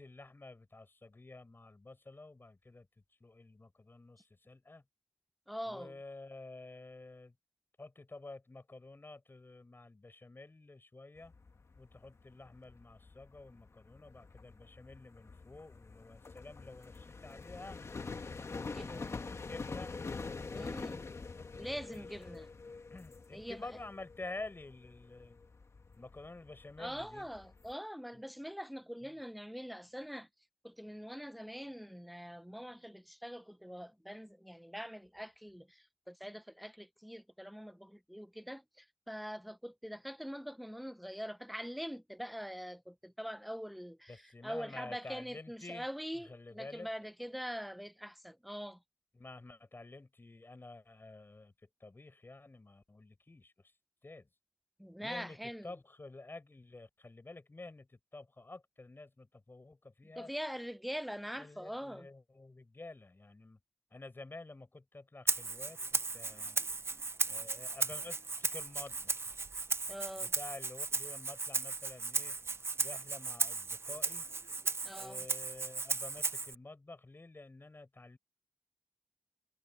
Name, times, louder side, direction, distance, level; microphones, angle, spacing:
voice 1, 0.0-2.9 3.2-4.8 5.7-7.3 7.8-11.3 11.8-17.8 18.7-20.0 20.5-20.8 21.4-22.5 22.9-25.4 26.0-27.3 28.1-28.2 29.0-29.2 44.1-45.9 46.1-46.9 49.1-51.5 51.8-53.5 54.0-54.3 55.0-55.4 55.6-60.3 61.4-63.6 63.9-65.8 66.1-66.6 67.2-69.4 70.2-72.4 72.8-74.3 75.0-78.2, left 2 dB, 45° left, 6.2 m, -50 dB
voice 2, 5.5-5.9 18.7-19.1 20.5-21.0 21.5-22.5 23.3-23.6 26.8-30.3 30.6-48.8 54.8-55.7 60.2-62.1 69.9-70.3 74.8-75.3, equal, ahead, 0.7 m, -43 dB
sound 1, 11.2-27.7, left 4 dB, 65° left, 1.9 m, -46 dB
Rattle (instrument), 65.3-76.5, right 4 dB, 55° right, 0.6 m, -36 dB
cardioid pair, 45°, 5 cm